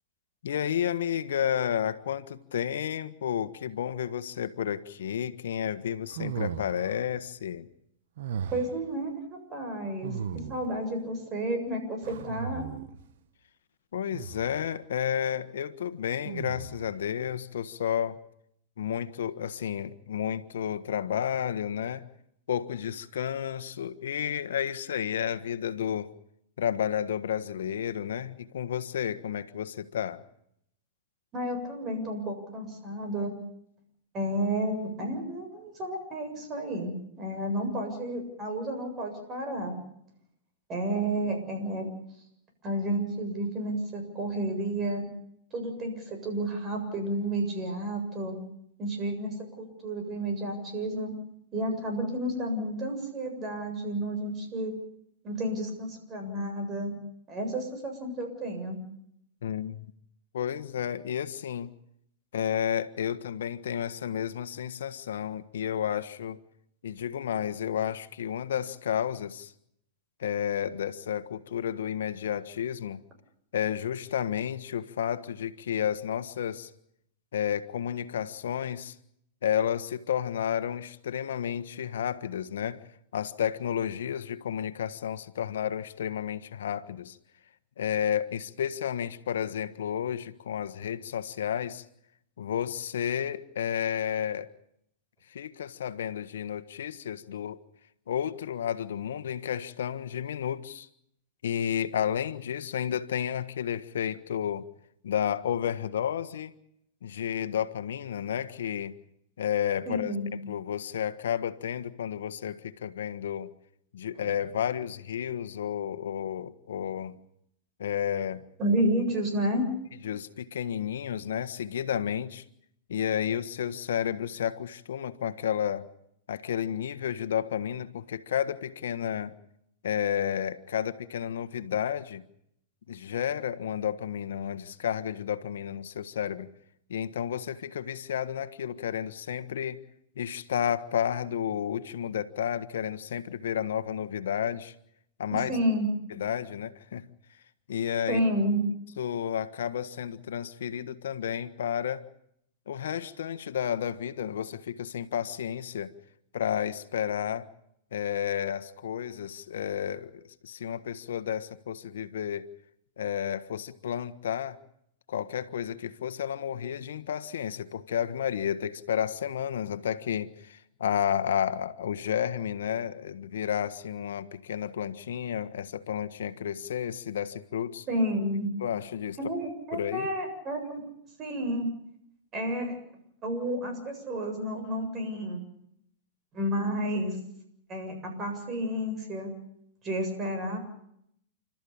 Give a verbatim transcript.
E aí, amiga, há quanto tempo? Que bom ver você por aqui. Quem é vivo sempre Oh, aparece. Pois não é, rapaz? Que oh, saudade de você. Como é que você tá? oh, Pois é, é, eu tô bem, oh. graças a Deus. Tô só muito, assim, muito trabalho, né? Pouco descanso. E é isso aí, é a vida do trabalhador brasileiro, né? E com você, como é que você tá? Ah, eu também estou um pouco cansada. É, é, mas é é isso aí. É, não pode, a luta não pode parar. É, é, a gente vive nessa correria, tudo tem que ser tudo rápido, imediato. A gente vive nessa cultura do imediatismo e acaba que nos dá muita ansiedade, não, a gente não tem descanso para nada. Essa é a sensação que eu tenho. Hum, Pois é, e assim, é, eu também tenho essa mesma sensação, e eu acho, e digo mais, eu acho que uma das causas é, dessa cultura do imediatismo é justamente o fato de que as nossas é, comunicações elas se tornaram extremamente rápidas, né? As tecnologias de comunicação se tornaram extremamente rápidas. É, especialmente, por exemplo, hoje com as redes sociais, você é, fica sabendo de notícias do outro lado do mundo em questão de minutos. E, além disso, ainda tem aquele efeito da overdose de dopamina, né? Que, é, por Sim, exemplo, você acaba tendo quando você fica vendo de- é, vários rios ou, ou, ou vídeos, né? vídeos pequenininhos, né, seguidamente, e aí o seu cérebro se acostuma com aquela, aquele nível de dopamina, porque cada pequena, eh, cada pequena novidade gera uma dopamina, uma descarga de dopamina no seu cérebro. E então você fica viciado naquilo, querendo sempre estar a par do último detalhe, querendo sempre ver a nova novidade, a mais Sim, novidade, né? E aí sim. isso acaba sendo transferido também para o restante da, da vida. Você fica sem paciência para esperar eh, as coisas. Eh, se uma pessoa dessa fosse viver, eh, fosse plantar qualquer coisa que fosse, ela morria de impaciência, porque Ave Maria ia ter que esperar semanas até que a, a, o germe, né, virasse uma pequena plantinha, essa plantinha crescesse, desse frutos. Tu Sim. acha disso? É, Tu por aí? é, é, sim. É, o, as pessoas não, não têm mais é, a paciência de esperar.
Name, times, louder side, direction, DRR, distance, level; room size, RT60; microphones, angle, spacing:
voice 1, 0.4-7.7 13.9-18.2 18.8-22.1 22.5-26.1 26.6-30.2 59.4-59.9 60.3-61.7 62.3-66.4 66.8-69.5 70.2-73.0 73.5-76.7 77.3-78.9 79.4-82.8 83.1-87.2 87.8-91.8 92.4-94.5 95.3-97.6 98.1-100.9 101.4-104.7 105.0-106.5 107.0-108.9 109.4-113.5 113.9-117.2 117.8-118.4 120.0-122.4 122.9-125.9 126.3-129.3 129.8-132.2 132.9-136.5 136.9-139.8 140.1-144.7 145.2-145.5 146.1-147.1 147.7-148.2 149.0-152.0 152.7-155.9 156.3-157.5 157.9-162.5 163.0-164.6 165.1-177.9 178.6-179.2 179.7-180.1, left 9 dB, 85° left, 12 dB, 1.4 m, -31 dB
sound 1, 6.1-7.1 8.2-8.9 10.0-10.9 12.0-13.0 14.1-14.7 16.2-17.0, right 8 dB, 70° right, 1.2 m, -37 dB
voice 2, 8.5-10.2 10.5-12.6 31.3-33.3 34.1-39.7 40.7-41.9 42.6-45.1 45.5-48.4 48.8-51.1 51.5-54.7 55.2-56.9 57.3-58.8 109.9-110.3 118.6-119.7 145.5-145.9 148.1-148.6 177.9-178.5 179.2-180.8 181.2-181.7 182.3-182.8 183.2-185.4 186.3-187.2 187.7-189.3 189.8-190.6, right 1 dB, 30° right, 4 dB, 7.5 m, -31 dB
30.0 x 13.5 x 8.7 m, 0.75 s
hypercardioid pair, 130°, 0 cm